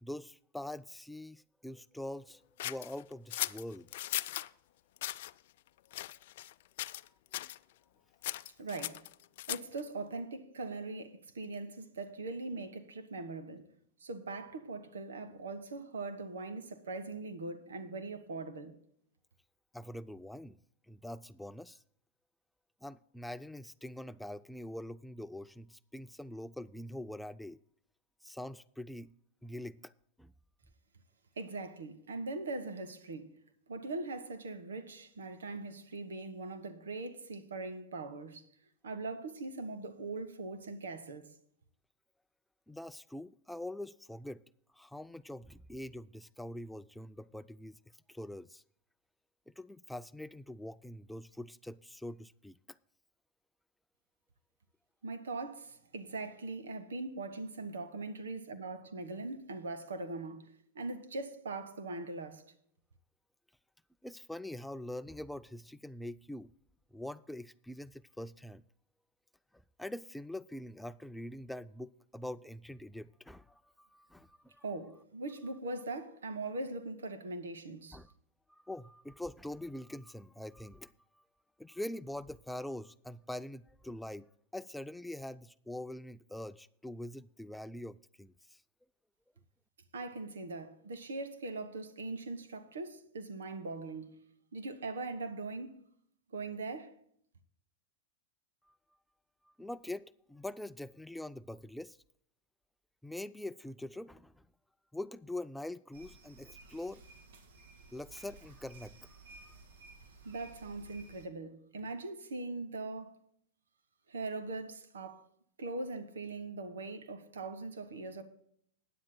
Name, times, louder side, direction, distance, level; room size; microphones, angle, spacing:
voice 1, 0.0-4.0 19.7-20.6 20.9-21.8 22.8-27.6 28.2-29.1 29.4-29.9 30.2-30.3 42.7-44.4 44.7-47.8 48.1-48.6 49.5-52.8 64.0-66.5 66.9-68.6 69.8-74.6 77.9-78.1 78.5-80.9 81.6-84.3 84.5-88.6 98.7-98.8 99.5-102.0 103.0-104.5 104.9-107.0 107.9-109.2 109.4-109.6, left 1 dB, 5° left, 0.4 m, -44 dB
sound 1, 2.6-4.5 5.0-5.3 5.9-6.5 6.8-7.1 7.3-7.6 8.2-9.8, left 15 dB, 65° left, 0.4 m, -38 dB
voice 2, 8.6-9.0 9.5-13.6 14.0-18.7 31.4-33.4 33.7-38.4 38.8-41.4 55.0-62.4 74.6-78.0 89.9-94.2 94.5-95.8 96.3-97.0 110.2-113.1 114.1-115.2 115.6-118.2, right 3 dB, 80° right, 1.4 m, -41 dB
sound 2, 105.9-111.3, right 3 dB, 65° right, 2.1 m, -56 dB
20.0 x 10.0 x 2.2 m
hypercardioid pair, 100°, 0 cm